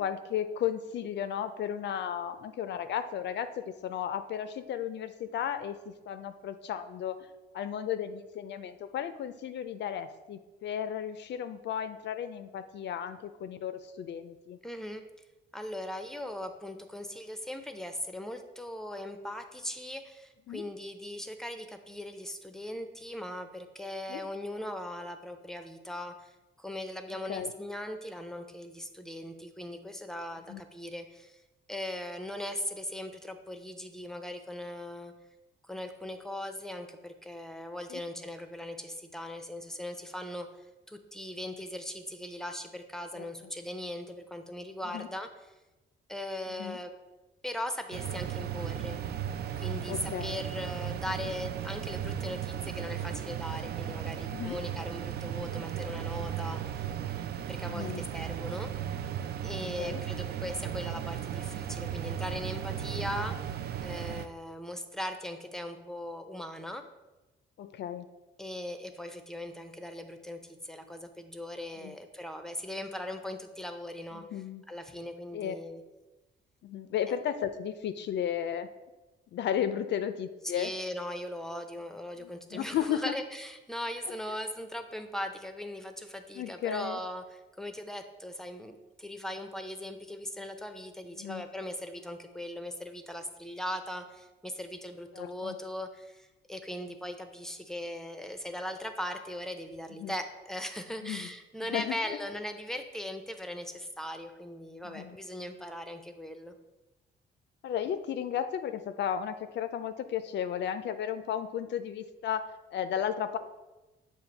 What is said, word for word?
Qualche consiglio, no, per una anche una ragazza o un ragazzo che sono appena usciti dall'università e si stanno approcciando al mondo dell'insegnamento, quale consiglio gli daresti per riuscire un po' a entrare in empatia anche con i loro studenti? Mh-mh. Allora, io appunto consiglio sempre di essere molto empatici, Mh. quindi di cercare di capire gli studenti, ma perché Sì, ognuno ha la propria vita, come l'abbiamo noi certo. insegnanti, l'hanno anche gli studenti, quindi questo è da da Mh. capire. Ehm, non essere sempre troppo rigidi magari con eh, con alcune cose, anche perché a volte non Sì, ce n'è proprio la necessità, nel senso se non si fanno tutti i venti esercizi che gli lasci per casa non certo. succede niente per quanto mi Mh-mh. riguarda, Mh-mh. ehm, però sapersi anche imporre, quindi Okay. saper eh, dare anche le brutte notizie che non è facile dare, quindi magari Mh-mh. comunicare un brutto voto, mettere una nota, perché a volte Mh. servono e Okay. credo che poi sia quella la parte difficile, quindi entrare in empatia, ehm, mostrarti anche te un po' umana Okay. e e poi effettivamente anche dare le brutte notizie, è la cosa Mh. peggiore, però vabbè si deve imparare un po' in tutti i lavori, no, Mh-mh. alla fine, E quindi mh-mh. Beh, per eh te è stato difficile dare brutte sì, notizie? no, io lo odio, lo odio con tutto il mio cuore. No, io sono son troppo empatica, quindi faccio fatica, Okay. però come ti ho detto, sai, mhmm, ti rifai un po' gli esempi che hai visto nella tua vita e dici: Mh. "Vabbè, però mi è servito anche quello, mi è servita la strigliata, mi è servito il brutto Certo. voto", e quindi poi capisci che sei dall'altra parte ora e devi darli te. Mh-mh. Mh-mh. Non è bello, non è divertente, però è necessario, quindi vabbè, Mh-mh. bisogna imparare anche quello. Guarda, io ti ringrazio perché è stata una chiacchierata molto piacevole, anche avere un po' un punto di vista, ehm, dall'altra pa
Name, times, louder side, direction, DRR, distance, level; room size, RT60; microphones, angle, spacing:
voice 1, 0.0-7.2 7.5-14.6 20.5-20.6 24.1-24.2 27.1-27.5 30.5-30.6 37.9-38.0 43.1-43.3 44.9-45.1 46.6-46.8 49.9-50.4 54.3-54.6 57.7-58.0 59.6-60.0 67.6-68.1 71.8-72.0 74.1-74.6 75.3-75.6 76.6-78.7 79.3-80.7 82.2-83.0 84.1-84.2 86.3-87.0 91.2-91.4 95.1-95.6 100.0-100.1 101.0-101.3 101.7-102.2 104.8-105.2 107.6-112.4 112.7-113.4, left 9 dB, 65° left, 11 dB, 0.5 m, -34 dB
voice 2, 14.6-15.0 15.5-26.3 26.6-31.4 31.7-35.1 35.7-45.3 46.1-46.9 47.4-49.0 49.6-56.9 57.5-58.7 59.4-63.4 63.8-66.8 68.4-74.2 74.7-75.8 80.5-106.5, left 1 dB, ahead, 6 dB, 0.5 m, -39 dB
sound 1, 47.9-64.3, right 10 dB, 55° right, 0.4 m, -36 dB
7.2 x 2.5 x 5.1 m, 1.1 s
cardioid pair, 90°, 20 cm